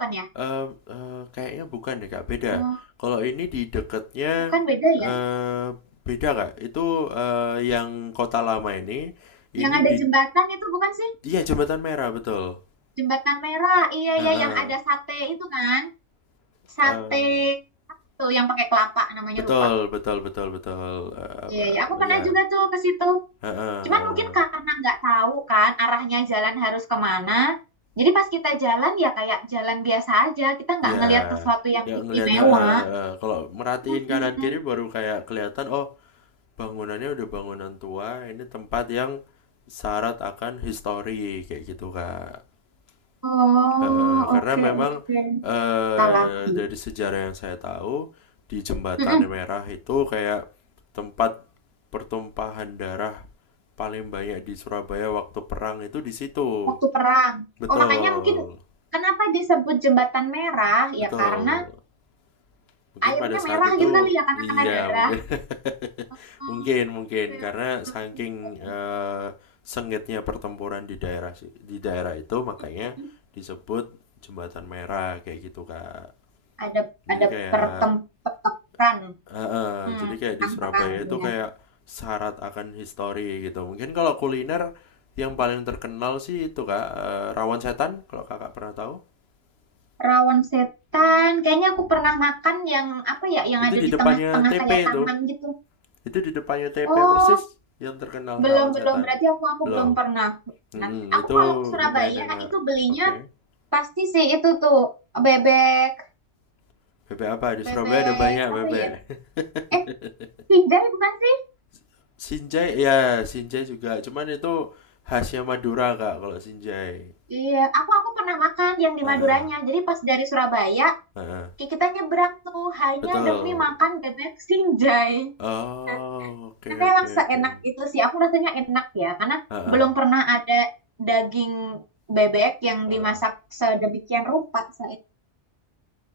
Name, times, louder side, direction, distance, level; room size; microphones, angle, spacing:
voice 1, 0.3-2.6 3.0-4.6 5.0-5.8 6.1-10.0 11.2-12.6 14.2-14.7 16.8-17.4 19.4-22.4 23.4-24.3 30.8-31.5 31.9-35.9 36.6-39.2 39.7-42.4 43.8-45.0 45.4-48.1 48.5-50.5 50.9-51.4 51.9-53.2 53.8-56.8 57.6-58.6 61.0-61.7 63.0-69.3 69.7-73.0 73.4-73.9 74.3-76.1 77.1-77.9 79.3-81.5 81.9-84.7 85.2-89.0 93.6-95.2 96.1-97.4 97.8-99.1 99.6-100.0 100.7-102.5 102.9-103.3 107.1-110.1 112.2-114.8 115.1-117.1 119.0-119.5 121.2-121.5 123.0-123.7 125.4-127.6 129.5-129.9 132.9-133.2, left 7 dB, 65° left, 0.9 m, -28 dB
voice 2, 4.5-5.2 9.6-11.1 13.0-15.9 16.8-17.6 18.2-19.5 21.5-23.2 23.8-27.6 28.0-32.8 33.9-34.6 43.2-45.4 46.0-46.6 49.0-49.3 56.9-58.4 58.9-61.6 63.0-65.1 66.4-66.7 68.7-68.8 73.0-73.1 76.6-78.0 78.8-79.1 79.9-80.1 80.4-81.3 90.0-95.5 96.9-97.4 98.4-100.4 100.8-103.1 103.7-104.9 105.1-105.9 107.7-108.4 108.6-108.9 109.7-109.8 110.5-111.4 117.3-120.9 121.6-125.3 125.9-126.3 126.7-129.4 129.7-130.7 131.0-131.8 132.1-135.0, right 2 dB, 40° right, 0.3 m, -21 dB
5.3 x 3.8 x 2.3 m
omnidirectional pair, 1.2 m